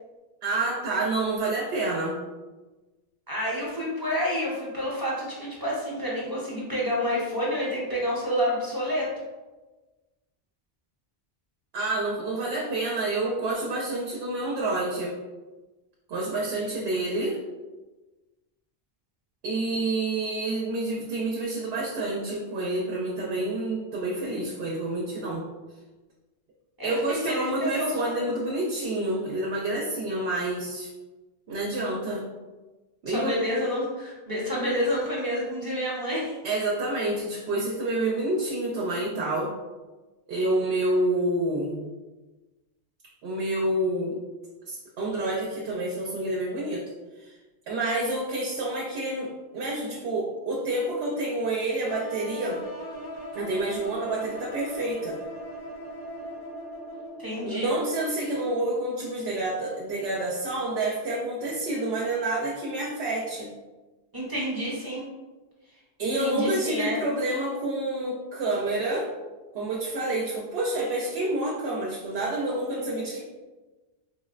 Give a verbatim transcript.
Ah, tá. Não, não vale a pena. Aí eu fui por aí, eu fui pelo fato de que, tipo assim, pra mim conseguir pegar um iPhone, eu ia ter que pegar um celular obsoleto. Ah, não, não vale a pena. Eu gosto bastante do meu Android. Gosto bastante dele. E me, di- tem me divertido bastante com ele. Pra mim tá bem, tô bem feliz com ele, vou mentir não. É, Eu eu fiquei gostava feliz muito do porque meu iPhone, ele é muito bonitinho. Ele era uma gracinha, mas não adianta. sua Mesmo, beleza não, be- sua beleza não foi mesmo, como dizia minha mãe. é exatamente, tipo, esse também é bem bonitinho também e tal. Eu, o meu, o meu Android aqui também, Samsung, ele é bem bonito. Mas a questão é que, me ajuda, tipo, o tempo que eu tenho ele, a bateria, eu tenho mais de um ano, a bateria tá perfeita. Entendi. Não dizendo assim que não houve algum tipo de degrada- degradação, deve ter acontecido, mas não é nada que me afete. Entendi, sim. E eu Entendi, nunca sim, tive é. problema com câmera, como eu te falei, tipo, poxa, ao invés queimou a câmera, tipo, nada, eu nunca sabia de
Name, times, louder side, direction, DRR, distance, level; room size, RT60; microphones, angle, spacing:
voice 1, 0.4-2.2 11.7-15.1 16.1-17.4 19.4-25.5 26.8-30.9 31.5-32.2 33.0-33.4 36.4-39.5 40.3-41.8 43.2-44.2 44.7-46.9 47.2-47.3 47.7-52.6 53.3-55.2 57.4-63.5 66.0-69.1 69.5-73.2, right 2 dB, 80° right, -3 dB, 0.8 m, -28 dB
voice 2, 3.3-9.1 26.8-26.9 27.2-28.2 33.1-36.4 57.2-57.7 64.1-65.0 66.0-67.0, equal, 25° right, -6 dB, 0.7 m, -29 dB
sound 1, 51.9-57.7, equal, 30° left, 0.5 m, -39 dB
4.2 x 2.1 x 2.3 m, 1.2 s
omnidirectional pair, 1.0 m